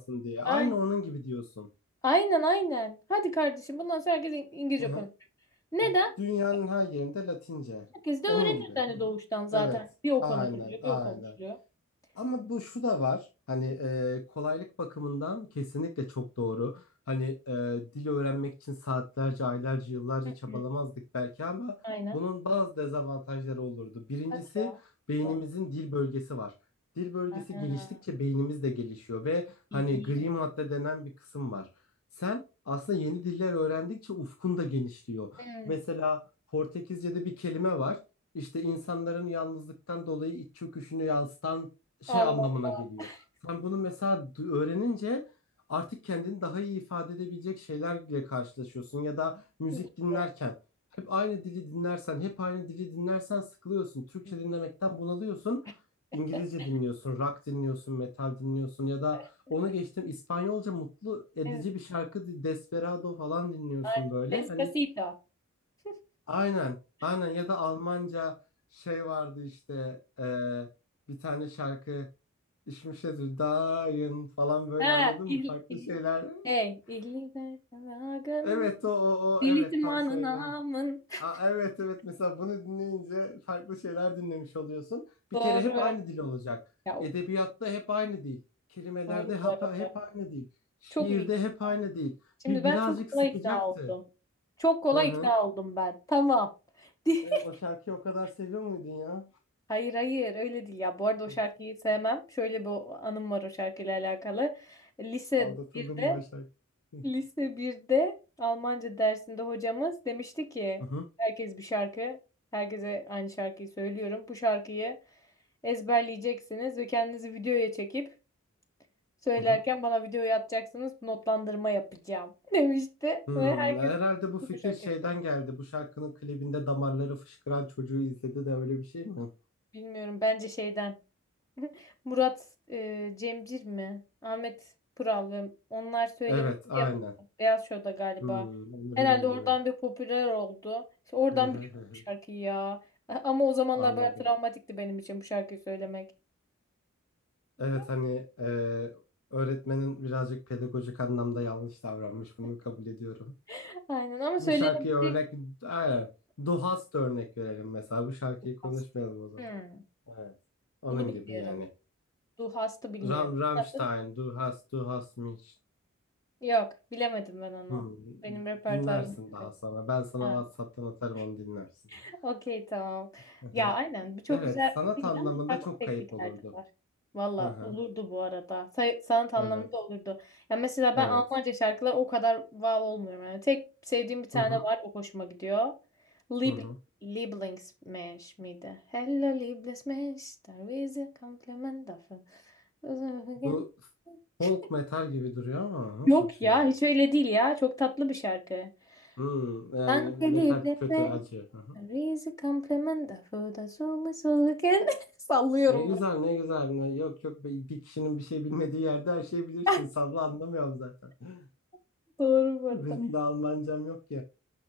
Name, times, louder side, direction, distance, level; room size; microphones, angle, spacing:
voice 1, 0.0-1.7 4.8-5.1 6.2-7.9 8.3-9.0 9.5-9.8 10.2-11.3 12.2-21.8 22.1-26.5 27.0-31.7 32.2-36.2 36.5-38.0 38.3-41.7 42.0-43.1 43.4-45.2 45.7-50.5 51.0-55.6 56.1-64.7 66.3-66.8 67.0-68.3 68.7-70.7 71.2-72.1 72.7-76.5 78.4-80.5 81.2-85.0 85.4-86.6 87.0-88.4 88.7-90.4 90.8-92.1 92.5-93.0 93.3-93.9 94.9-95.3 97.2-99.3 105.4-106.4 106.9-107.0 110.9-111.0 119.5-119.6 123.3-129.3 136.3-137.1 138.2-139.5 141.3-142.0 143.8-144.1 147.6-148.9 149.3-153.3 154.4-156.1 156.4-159.4 160.1-160.3 160.8-161.7 163.0-165.5 167.7-168.4 168.7-171.7 173.4-173.7 174.3-176.5 177.4-177.7 179.4-179.6 180.9-181.2 184.3-184.6 186.4-186.7 193.4-193.7 194.4-196.1 196.4-196.5 199.2-200.6 201.0-201.8 205.7-211.4 212.7-214.2, left 3 dB, 85° left, 0.7 m, -32 dB
voice 2, 2.0-5.1 5.7-6.1 8.0-11.6 20.5-20.6 21.8-22.2 24.3-24.7 25.2-25.3 27.3-27.9 29.7-30.1 35.4-35.7 42.1-43.2 49.7-49.9 50.1-50.3 56.6-56.7 59.1-59.2 61.5-61.6 63.8-64.0 64.3-65.1 65.8-65.9 74.8-75.9 76.4-78.7 79.4-81.2 85.3-85.9 86.9-87.1 89.1-89.9 90.9-91.3 92.4-94.0 94.6-96.5 97.1-97.5 99.7-106.2 107.0-110.8 111.2-112.2 112.5-115.0 115.6-118.1 119.3-123.7 124.6-124.7 129.7-131.0 131.6-132.4 132.7-134.5 135.0-136.9 137.4-138.5 139.0-140.8 141.1-141.6 141.9-142.8 143.1-146.1 147.7-147.8 153.5-155.1 159.4-159.8 160.9-161.6 162.4-163.3 163.7-163.8 166.4-167.8 168.2-169.1 169.4-169.5 170.2-170.4 171.9-174.7 175.0-175.6 176.2-176.6 177.1-180.2 180.5-185.7 186.3-186.7 187.0-187.6 187.9-192.2 192.8-193.6 194.1-194.2 196.1-198.7 199.9-201.2 201.7-205.0 205.3-206.0 209.7-209.8 212.2-212.8, left 1 dB, 15° left, 0.7 m, -30 dB
6.5 x 5.7 x 2.9 m
head